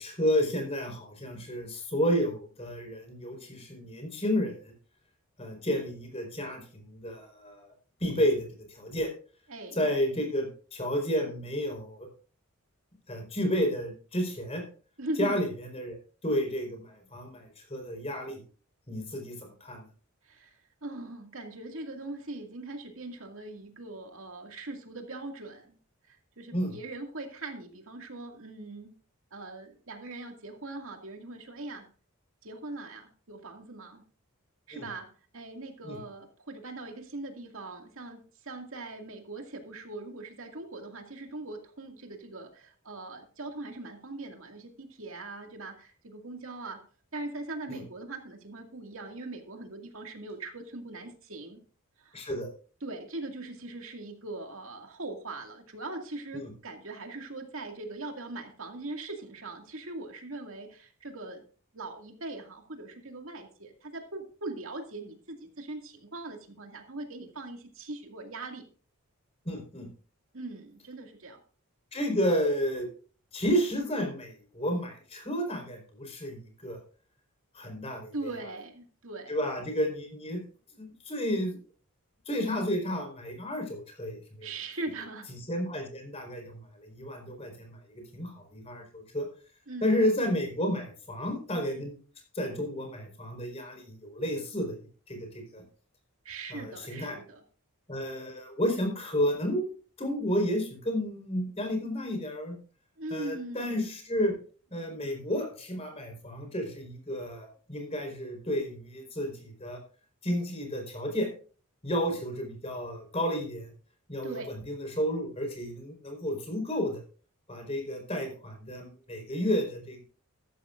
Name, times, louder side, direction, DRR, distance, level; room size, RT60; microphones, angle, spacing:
voice 1, 0.0-4.7 5.4-7.7 8.0-9.1 9.7-12.1 13.1-14.6 15.2-18.4 18.9-19.9 26.5-26.7 34.7-34.9 35.8-36.0 47.7-47.8 52.1-52.5 56.3-56.5 69.4-69.9 71.9-72.9 73.3-76.8 77.5-78.1 79.3-80.4 80.7-81.6 82.3-84.5 85.5-89.3 89.8-92.0 92.3-94.8 95.1-95.6 96.5-97.2 97.9-99.7 100.0-102.6 103.1-104.3 104.7-109.8 110.2-111.3 111.8-113.7 114.1-117.0 117.5-120.0, equal, 30° left, 3 dB, 4.5 m, -31 dB
voice 2, 9.5-9.9 15.0-15.3 20.2-20.6 20.8-25.8 26.1-28.9 29.3-31.9 32.4-34.0 34.7-35.1 35.3-46.8 47.1-51.6 52.0-52.3 52.8-61.4 61.7-68.6 70.3-71.4 78.1-79.4 84.4-85.3 89.7-90.0 96.2-97.4 103.0-103.8 114.2-114.5, right 2 dB, 65° right, 4 dB, 2.3 m, -41 dB
14.0 x 13.0 x 2.6 m, 0.40 s
head